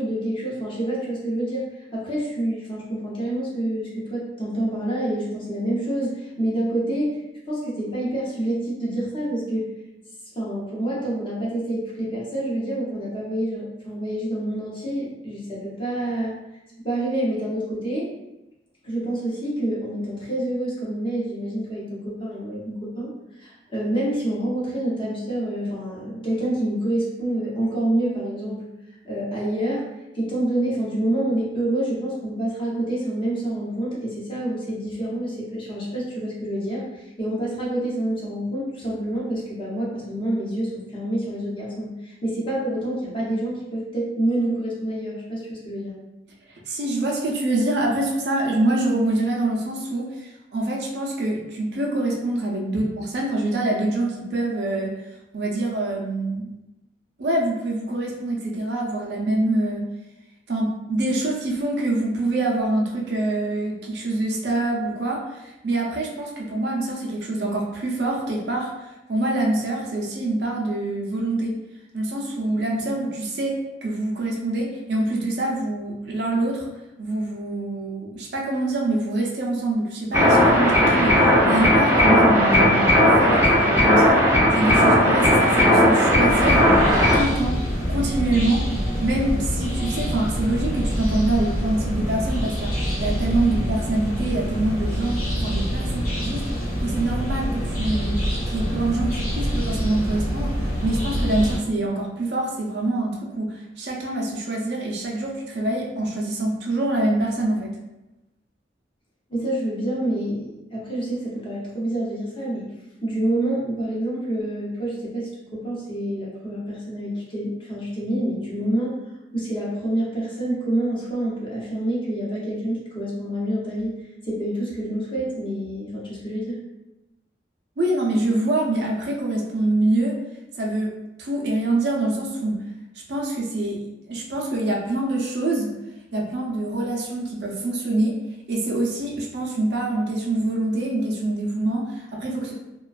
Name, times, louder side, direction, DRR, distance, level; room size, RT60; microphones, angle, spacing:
voice 1, 0.0-7.2 7.5-9.7 10.4-16.4 16.8-18.1 18.8-23.1 23.4-28.6 29.0-29.9 30.1-46.0 95.8-95.9 109.3-112.7 113.0-119.0 119.3-123.9 124.2-126.6, right 1 dB, 30° left, -6 dB, 0.7 m, -27 dB
voice 2, 46.5-55.0 55.3-56.5 57.2-59.8 60.5-71.6 71.9-76.7 77.0-86.8 87.1-88.7 89.0-96.5 96.8-98.2 98.5-107.7 127.8-130.2 130.6-132.6 133.1-135.7 136.1-138.2 138.5-142.5, right 2 dB, 65° right, -1 dB, 0.5 m, -25 dB
sound 1, 80.1-87.2, equal, 15° right, 0.5 m, -16 dB
sound 2, 86.3-101.6, equal, 50° left, 1.0 m, -26 dB
2.4 x 2.2 x 2.3 m, 0.96 s
head